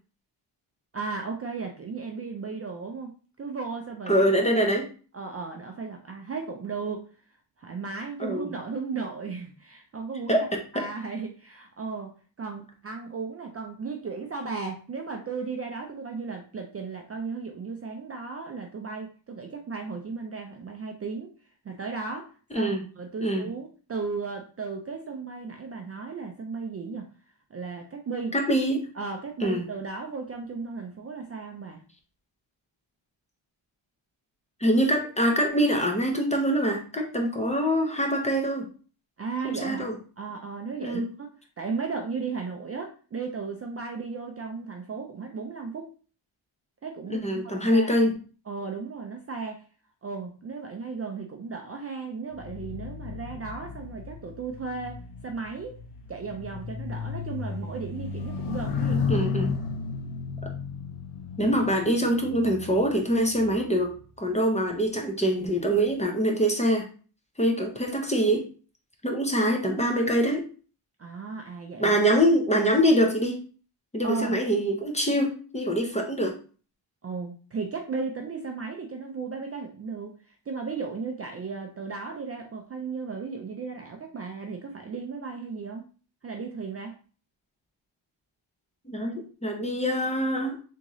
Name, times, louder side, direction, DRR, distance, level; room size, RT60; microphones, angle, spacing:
voice 1, 0.9-4.1 5.1-7.0 7.6-10.5 10.7-12.1 12.4-21.3 21.6-27.1 27.5-28.4 28.9-31.8 39.2-39.9 40.2-45.9 46.8-47.9 48.5-49.6 50.0-55.8 56.1-59.1 71.0-72.0 74.0-74.4 77.0-80.1 80.5-85.9 86.2-86.9, right 4 dB, 30° right, 2 dB, 0.4 m, -35 dB
voice 2, 4.1-4.9 8.2-8.5 10.3-10.9 22.5-22.8 23.2-23.5 28.3-28.9 29.4-29.7 34.6-38.7 39.4-40.0 40.8-41.1 47.1-48.1 59.1-59.5 61.4-63.9 64.2-66.9 67.4-68.4 69.0-70.5 71.8-73.4 73.9-76.3 88.9-90.6, equal, 15° left, 2 dB, 0.6 m, -24 dB
sound 1, 52.3-64.0 64.7-65.0, left 6 dB, 80° left, 0.8 m, -34 dB
3.6 x 2.6 x 3.0 m, 0.38 s
wide cardioid pair, 125°, 50 cm